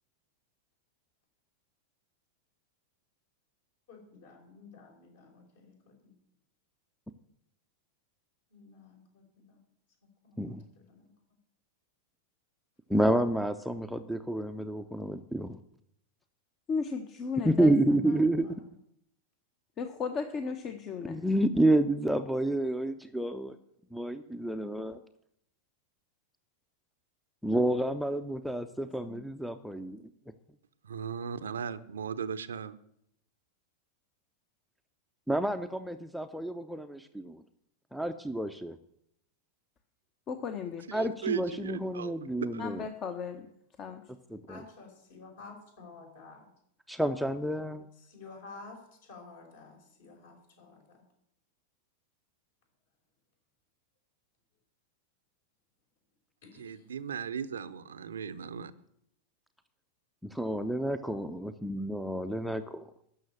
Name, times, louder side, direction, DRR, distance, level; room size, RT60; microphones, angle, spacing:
voice 1, 3.9-6.2 8.5-9.6 10.0-11.1 17.8-18.7 28.8-29.2 44.5-46.5 48.0-51.0 56.4-57.0, left 4 dB, 60° left, 1 dB, 5.3 m, -52 dB
voice 2, 12.9-15.6 17.4-18.5 21.1-23.6 23.9-25.0 27.4-30.0 35.3-37.4 37.9-38.8 40.9-42.8 44.3-44.4 46.9-47.9 60.3-62.9, right 1 dB, ahead, 7 dB, 0.6 m, -29 dB
voice 3, 16.7-18.0 19.8-21.2 40.3-40.9 42.6-43.5 43.8-44.0, left 5 dB, 30° left, 8 dB, 0.9 m, -35 dB
voice 4, 30.9-32.7 40.9-42.6 56.6-58.7, right 7 dB, 65° right, 13 dB, 0.7 m, -37 dB
13.0 x 6.3 x 8.7 m, 0.73 s
figure-of-eight pair, 90°, 0 cm